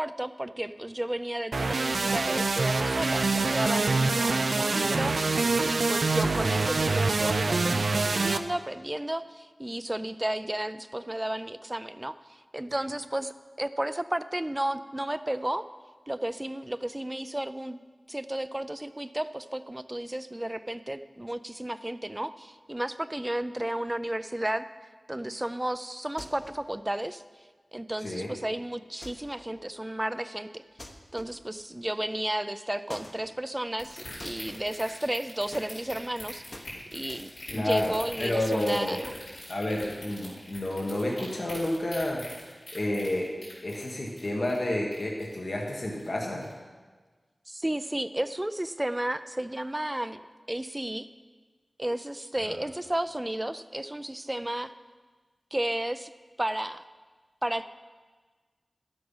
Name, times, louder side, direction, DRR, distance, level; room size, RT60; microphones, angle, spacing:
voice 1, 0.0-13.3 13.6-15.7 16.1-17.8 18.1-24.7 25.1-27.2 27.7-30.6 31.1-39.1 47.5-50.2 50.5-51.1 51.8-54.7 55.5-56.1 56.4-56.8 57.4-57.7, right 1 dB, 20° right, 13 dB, 0.4 m, -33 dB
sound 1, 1.5-8.4, right 3 dB, 80° right, 0.5 m, -25 dB
sound 2, 26.2-26.7 29.0-29.5 30.8-31.6 32.9-33.2 34.2-34.8 35.5-36.1 36.5-36.7, left 1 dB, 40° left, 1.1 m, -46 dB
voice 2, 28.0-28.3 37.5-39.0 39.5-42.2 42.7-43.3 43.6-46.5 52.5-52.6, left 1 dB, 65° left, -2 dB, 1.4 m, -30 dB
sound 3, 33.8-45.4 45.7-46.1 46.4-46.5, left 1 dB, 90° left, 4.5 m, -42 dB
13.0 x 7.9 x 5.5 m, 1.4 s
wide cardioid pair, 70°, 0 cm